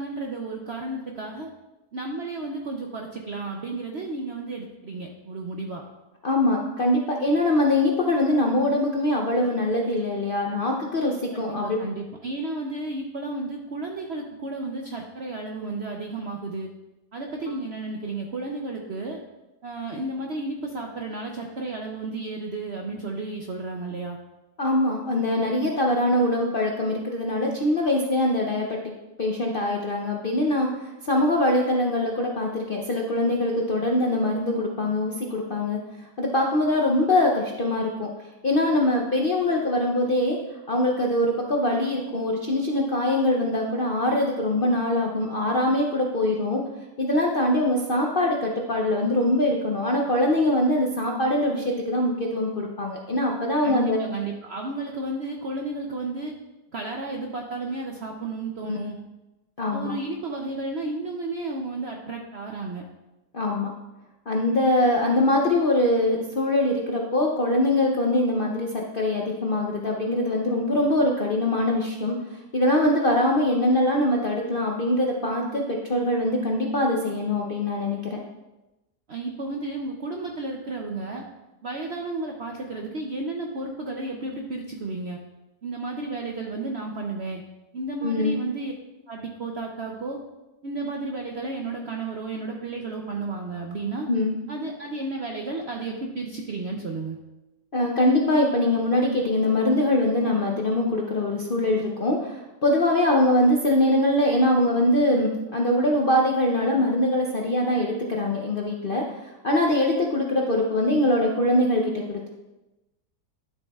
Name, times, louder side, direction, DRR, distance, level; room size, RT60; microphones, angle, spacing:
voice 1, 0.0-1.5 1.9-5.8 11.3-16.7 17.1-19.2 19.6-24.2 53.6-56.4 56.7-59.0 59.7-62.8 79.1-81.2 81.6-85.2 85.6-87.4 87.7-88.7 89.1-90.2 90.6-94.1 94.5-97.2, right 3 dB, 65° right, 1 dB, 0.6 m, -32 dB
voice 2, 6.2-11.8 24.6-28.8 29.2-30.7 31.0-35.8 36.2-38.1 38.4-40.4 40.7-46.6 47.0-54.0 58.6-58.8 59.6-59.9 63.3-63.7 64.3-72.2 72.5-78.2 88.0-88.4 94.1-94.3 97.7-112.3, left 1 dB, 55° left, -1 dB, 0.6 m, -23 dB
11.0 x 7.1 x 2.3 m, 1.0 s
omnidirectional pair, 1.8 m